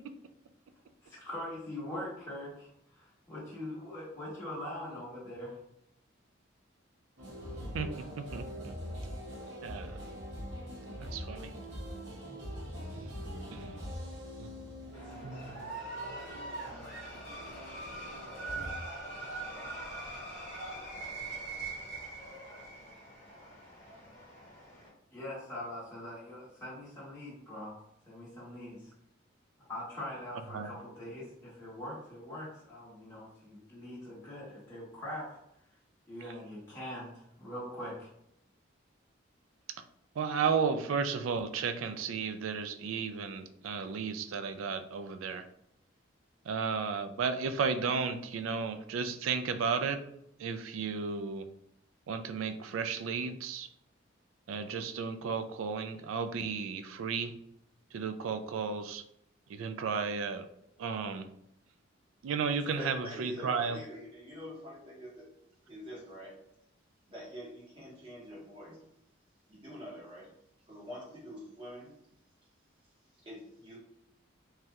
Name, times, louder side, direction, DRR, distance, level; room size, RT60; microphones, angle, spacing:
voice 1, 1.0-5.6 25.1-28.9 29.7-35.4 36.1-38.1, left 1 dB, 15° left, -10 dB, 1.1 m, -42 dB
sound 1, 7.2-18.7, equal, 70° right, 0.8 m, -42 dB
voice 2, 7.7-8.8 9.6-10.0 11.0-11.5 13.5-13.7 14.4-14.5 15.2-15.7 16.1-16.2 30.5-30.7 40.2-45.4 46.5-50.0 50.4-51.4 52.1-53.7 54.5-57.4 57.9-59.0 59.5-60.4 60.8-61.3 62.2-63.8, right 5 dB, 90° right, 9 dB, 0.3 m, -34 dB
sound 2, 14.9-24.9, right 2 dB, 35° left, 1.3 m, -43 dB
voice 3, 62.8-65.3 65.7-66.4 67.1-68.8 69.5-70.3 70.7-71.9 73.2-73.8, equal, 25° right, -7 dB, 1.2 m, -45 dB
3.2 x 2.7 x 2.3 m, 0.76 s
head